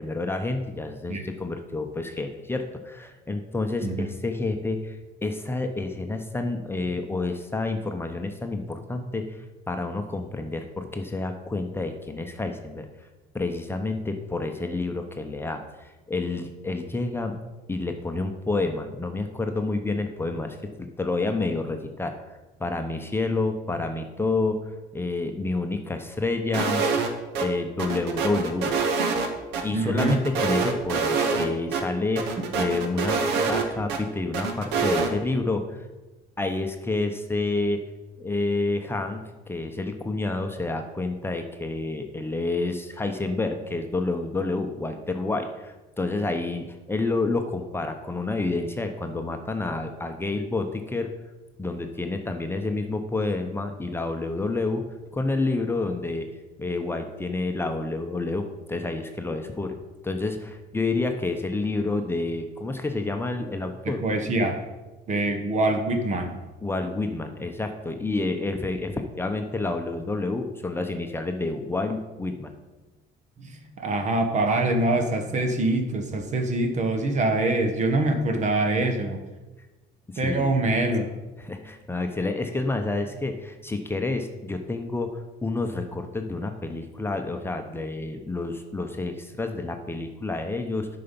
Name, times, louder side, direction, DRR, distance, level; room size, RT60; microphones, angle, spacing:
voice 1, 0.0-9.4 9.7-12.9 13.3-17.4 17.7-22.2 22.6-24.6 24.9-26.8 27.4-28.7 29.6-35.8 36.4-37.8 38.2-39.2 39.5-51.1 51.6-54.8 55.1-56.3 56.6-59.8 60.0-64.0 65.3-65.4 66.6-72.5 80.1-80.8 81.4-90.9, left 3 dB, 15° left, 5 dB, 0.9 m, -29 dB
sound 1, 26.5-27.1 27.3-27.5 27.8-29.6 30.0-31.5 31.7-31.8 32.2-34.0 34.3-35.1, right 4 dB, 85° right, 1.2 m, -25 dB
voice 2, 29.7-30.2 32.4-32.5 63.8-64.6 65.1-66.4 73.4-73.5 73.8-79.2 80.2-81.1, right 2 dB, 45° right, 6 dB, 1.3 m, -24 dB
9.3 x 5.8 x 5.3 m, 1.1 s
cardioid pair, 110°, 17 cm